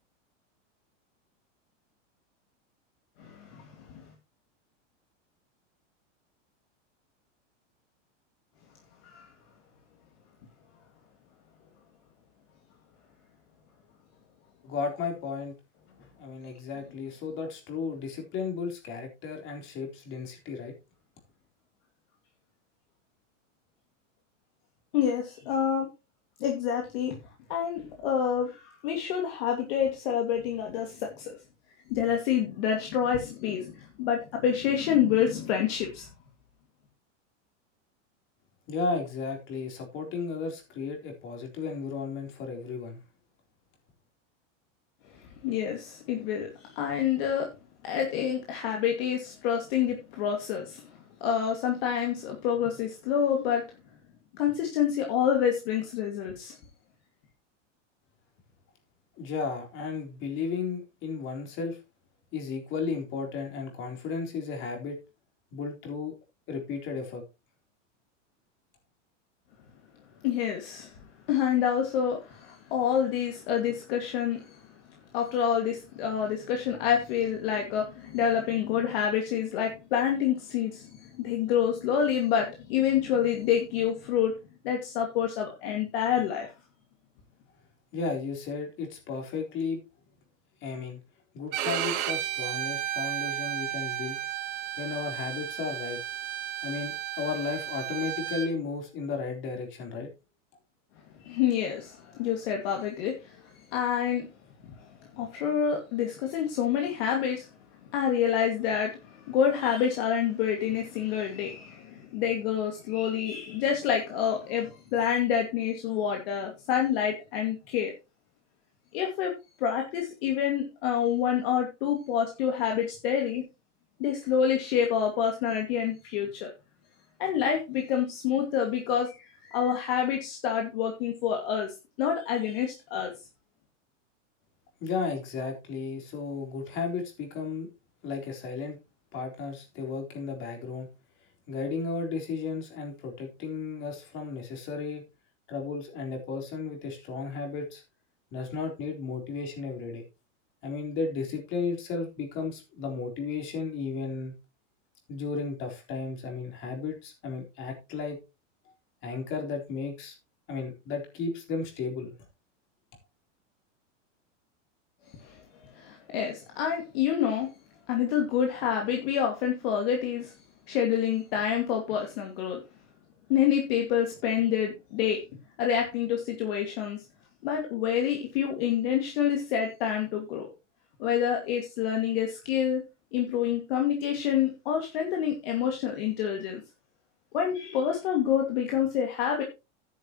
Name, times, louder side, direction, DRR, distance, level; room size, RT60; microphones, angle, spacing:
voice 1, 3.2-4.0 9.0-9.3 24.9-25.9 26.4-27.2 27.5-31.4 31.9-36.1 45.4-47.5 47.8-50.8 51.2-53.6 54.4-56.6 70.2-70.9 71.3-74.7 75.1-84.3 84.6-86.5 101.2-104.3 104.8-104.9 105.1-107.5 107.9-117.9 118.9-119.3 119.6-123.4 124.0-126.5 127.2-133.1 165.2-165.4 165.7-167.5 167.9-170.3 170.7-172.6 173.3-175.2 175.6-177.0 177.4-180.5 181.0-182.8 183.1-186.6 187.3-189.4, left 9 dB, 50° left, 2 dB, 2.5 m, -27 dB
voice 2, 14.6-15.5 16.0-20.7 38.7-43.0 59.2-61.8 62.3-65.0 65.5-66.1 66.5-67.2 87.9-89.8 90.6-91.0 91.3-94.2 94.8-96.0 96.6-100.1 134.8-137.7 138.0-138.8 139.1-140.9 141.5-145.0 145.5-147.8 148.3-150.0 150.6-154.3 155.1-158.2 159.0-160.1 160.5-162.1, left 4 dB, 30° left, 2 dB, 4.1 m, -34 dB
Bowed string instrument, 91.5-98.5, right 12 dB, 40° right, 1.8 m, -33 dB
11.5 x 10.5 x 3.2 m, 0.27 s
supercardioid pair, 155°, 37 cm